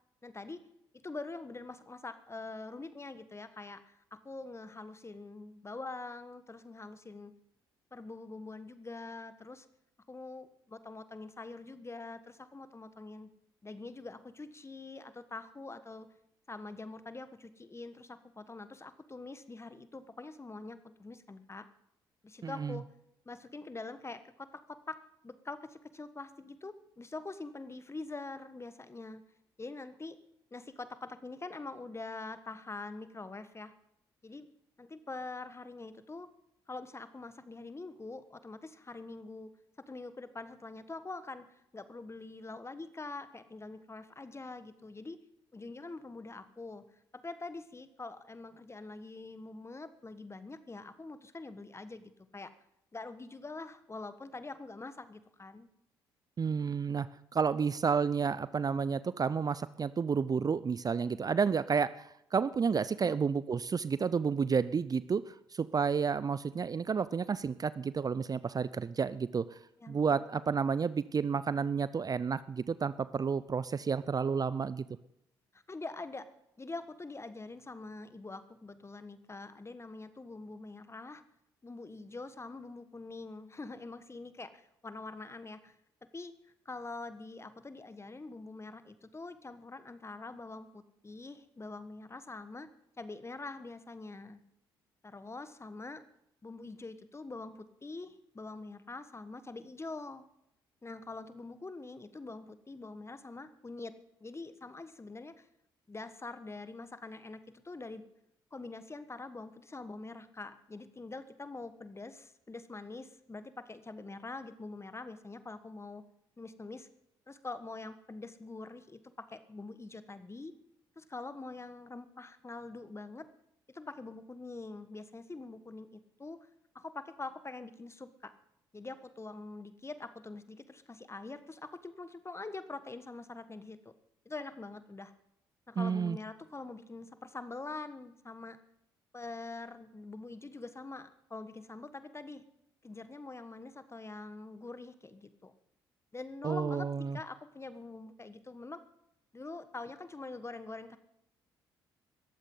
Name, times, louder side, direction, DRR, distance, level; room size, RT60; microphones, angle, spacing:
voice 1, 0.2-0.6 1.0-7.3 7.9-9.6 10.1-13.3 13.6-16.1 16.5-21.6 22.2-22.8 23.2-25.0 25.2-29.2 29.6-30.2 30.5-33.7 34.2-34.5 34.8-36.3 36.7-39.5 39.9-45.2 45.5-46.8 47.1-52.5 52.9-55.7 63.0-63.1 69.8-70.5 75.5-76.3 76.6-81.2 81.6-85.7 86.1-86.3 86.6-92.7 93.0-94.4 95.0-96.0 96.4-100.2 100.8-103.9 104.2-105.5 105.9-107.4 107.6-108.0 108.5-116.0 116.4-116.9 117.3-120.5 120.9-123.3 123.7-126.5 126.7-128.3 128.7-133.9 134.2-135.1 135.7-138.6 139.1-142.4 142.8-145.5 146.1-146.9 147.1-148.8 149.3-151.0, left 3 dB, 20° left, 12 dB, 1.5 m, -45 dB
voice 2, 22.4-22.8 56.4-57.1 57.3-69.6 69.9-74.8 135.8-136.2 146.4-147.2, right 6 dB, 30° right, 17 dB, 0.6 m, -31 dB
20.5 x 14.5 x 4.0 m, 0.81 s
figure-of-eight pair, 45°, 12 cm